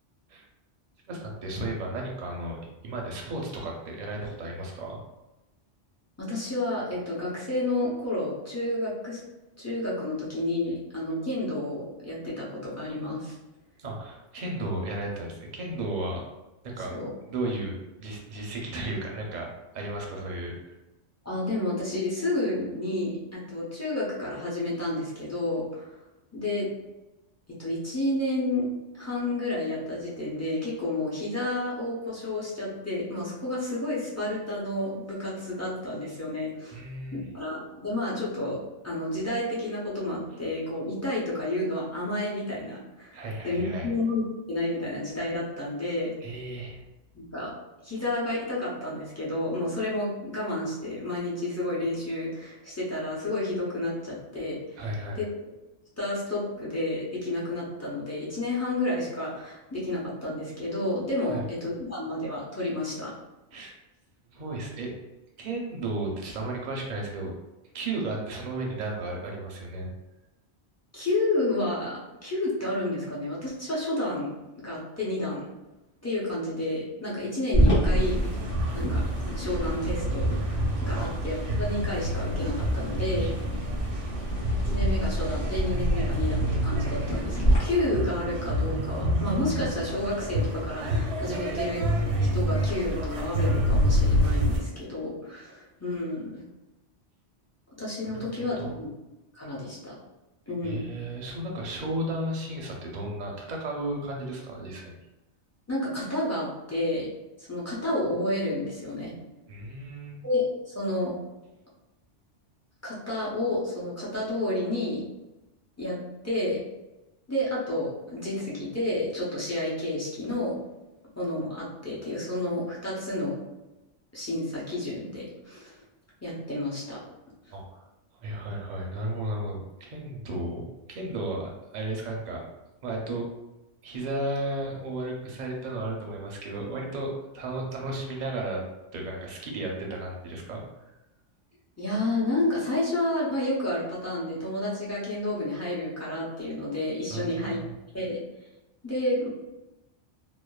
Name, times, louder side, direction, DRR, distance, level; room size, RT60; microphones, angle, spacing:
voice 1, 1.1-5.0 13.8-16.2 16.6-16.9 17.3-20.5 36.7-37.2 43.1-43.9 46.2-46.8 54.8-55.2 61.3-61.4 63.5-63.7 64.3-64.9 65.4-67.3 67.7-69.9 81.0-81.1 83.2-83.3 83.6-84.1 98.1-98.3 98.6-98.8 100.6-104.9 109.5-110.2 127.5-127.8 128.2-132.4 132.8-133.3 133.8-137.1 137.3-138.6 138.9-140.6 147.1-147.8, right 1 dB, 55° right, 0 dB, 0.5 m, -34 dB
voice 2, 6.2-9.2 9.6-13.3 16.9-17.1 21.2-25.9 26.3-26.7 27.6-28.7 28.9-36.8 37.3-38.6 38.8-46.1 47.1-47.5 47.8-54.9 55.1-55.3 56.0-63.1 70.9-75.5 76.0-78.2 78.7-79.0 79.3-83.3 84.7-92.1 92.3-96.4 97.8-98.9 99.4-100.0 100.5-100.9 105.7-107.1 107.4-109.1 110.2-111.1 112.8-115.0 115.8-116.0 116.2-116.6 117.3-120.6 121.1-123.4 124.1-125.8 126.2-127.0 141.8-147.6 147.9-148.2 148.8-149.3, left 1 dB, 25° left, -7 dB, 0.4 m, -30 dB
sound 1, 77.5-87.6, right 1 dB, 80° left, 1.5 m, -28 dB
sound 2, 78.0-94.6, equal, 85° right, 0.9 m, -28 dB
3.0 x 2.0 x 2.2 m, 1.0 s
omnidirectional pair, 1.2 m